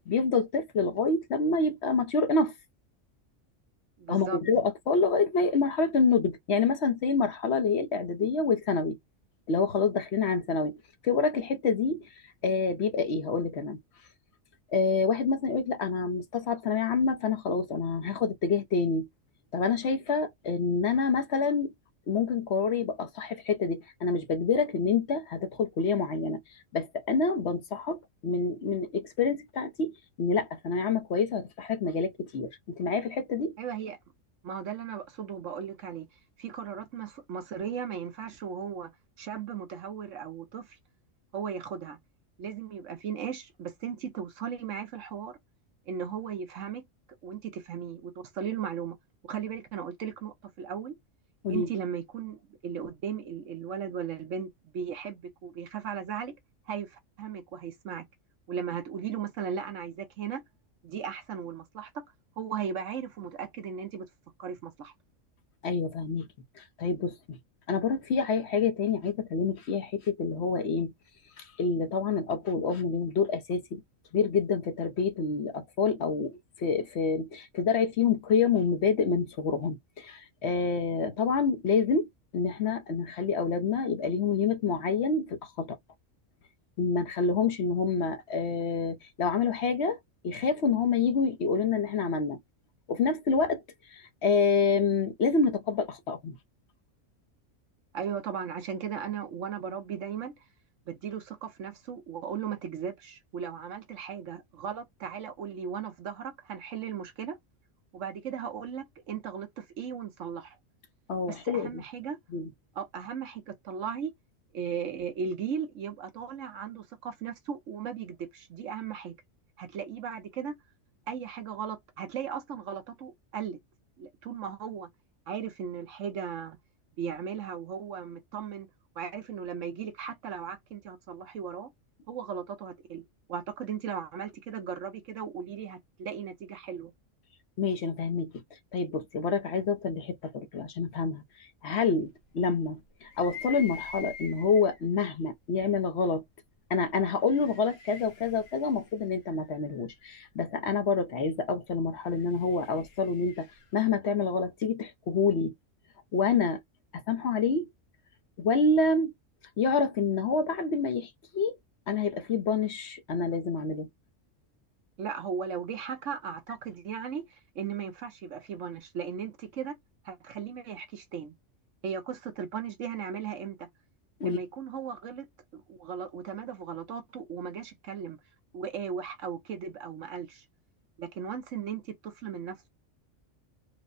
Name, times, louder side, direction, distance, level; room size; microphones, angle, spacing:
voice 1, 0.0-2.5 4.1-9.0 9.5-10.8 11.0-12.1 12.4-13.8 14.7-19.1 19.5-21.7 22.1-26.4 26.7-29.9 30.2-33.5 51.4-51.7 65.6-66.3 66.6-67.4 67.7-70.9 71.4-73.8 74.1-82.1 82.3-85.8 86.8-90.0 90.2-92.4 92.9-93.6 93.9-96.3 111.1-111.8 112.3-112.5 137.6-138.3 138.7-141.2 141.6-146.2 146.7-153.5 153.7-155.5 156.1-156.6 157.1-157.7 158.4-159.1 159.6-161.6 161.9-163.9 174.2-174.4, left 4 dB, 60° left, 0.9 m, -27 dB
voice 2, 4.0-4.4 33.6-34.0 34.4-36.1 36.4-38.9 39.2-40.8 41.3-42.0 42.4-45.4 45.9-46.8 47.2-49.0 49.3-50.9 51.5-56.4 56.7-58.0 58.5-60.4 60.8-62.0 62.4-64.1 64.4-64.9 97.9-100.4 100.9-107.4 107.9-110.6 111.2-112.2 112.8-114.1 114.5-119.2 119.6-120.5 121.1-123.6 124.0-124.9 125.3-126.6 127.0-128.7 129.0-131.7 132.1-136.9 165.0-169.7 170.0-171.3 171.8-173.7 174.2-175.3 175.5-178.2 178.5-180.4 181.0-182.7, right 7 dB, 70° right, 1.2 m, -37 dB
sound 1, 143.1-144.8 145.6-145.7 147.0-149.9 152.0-153.7, left 6 dB, 75° left, 1.2 m, -45 dB
4.6 x 2.1 x 2.5 m
omnidirectional pair, 1.3 m